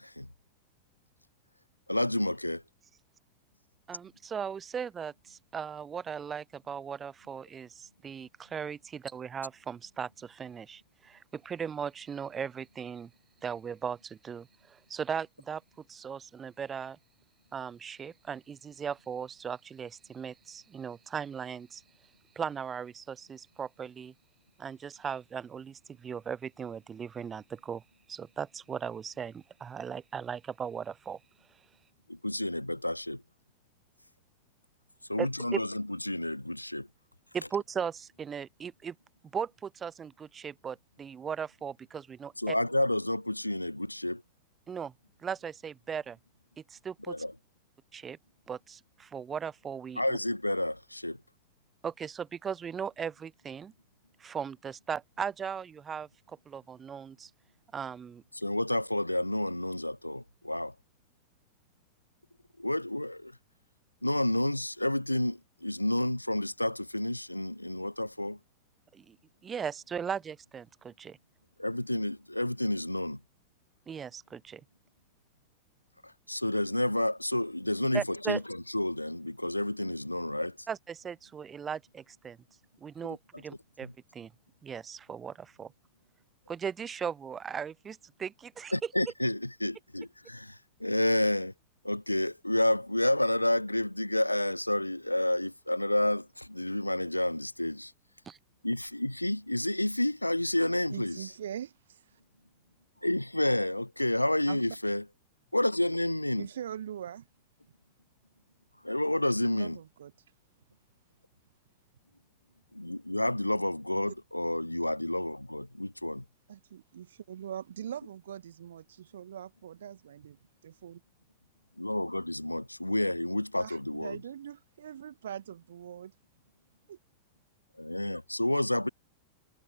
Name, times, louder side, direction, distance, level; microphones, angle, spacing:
voice 1, 1.9-2.6 32.1-33.2 35.1-36.9 42.4-44.2 47.1-47.3 50.0-51.2 58.3-60.7 62.6-63.3 64.0-68.4 71.6-73.2 76.0-80.6 83.8-83.9 88.7-91.5 91.8-97.9 98.6-101.3 103.0-105.0 105.5-106.5 108.8-109.8 112.7-116.2 121.8-124.2 127.8-128.9, left 1 dB, 85° left, 0.3 m, -30 dB
voice 2, 3.9-13.1 13.4-15.6 15.9-17.0 17.5-21.8 22.4-24.1 24.6-27.8 28.1-31.2 35.2-35.3 37.3-39.0 39.3-42.6 44.7-44.9 45.2-46.2 46.6-47.1 47.9-48.2 48.5-50.0 51.8-53.7 54.2-57.3 57.7-58.2 68.9-69.2 69.4-71.2 73.9-74.6 77.9-78.4 80.7-82.4 82.8-84.3 84.6-85.7 86.5-88.7 98.3-98.4, right 7 dB, 20° right, 0.5 m, -38 dB
voice 3, 100.9-102.2 104.5-104.6 106.4-107.3 109.4-110.1 116.5-121.0 123.6-126.1 126.9-127.0, right 10 dB, 65° right, 1.6 m, -42 dB
figure-of-eight pair, 90°, 0 cm